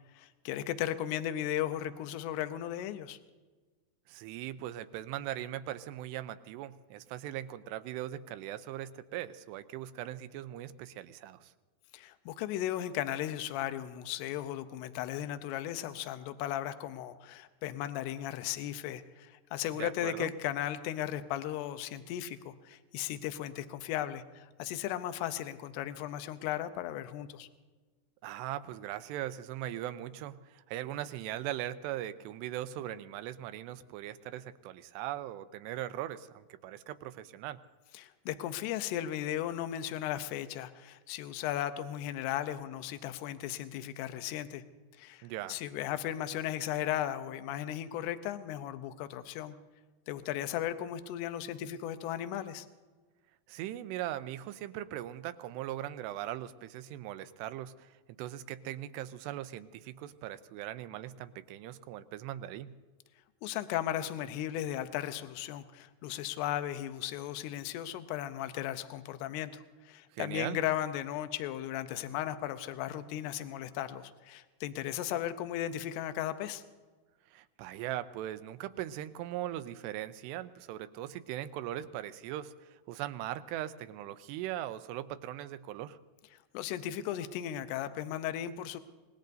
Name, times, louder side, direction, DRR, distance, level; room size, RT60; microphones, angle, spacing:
voice 1, 0.1-3.2 11.9-27.5 37.9-44.6 45.0-49.6 50.1-52.7 63.4-76.6 86.5-88.8, left 12 dB, 80° left, 10 dB, 2.7 m, -36 dB
voice 2, 4.1-11.5 19.8-20.3 28.2-37.6 45.2-45.6 53.5-62.7 70.1-70.6 77.3-86.0, right 13 dB, 90° right, 11 dB, 2.8 m, -40 dB
25.0 x 20.0 x 2.6 m, 1.3 s
omnidirectional pair, 4.8 m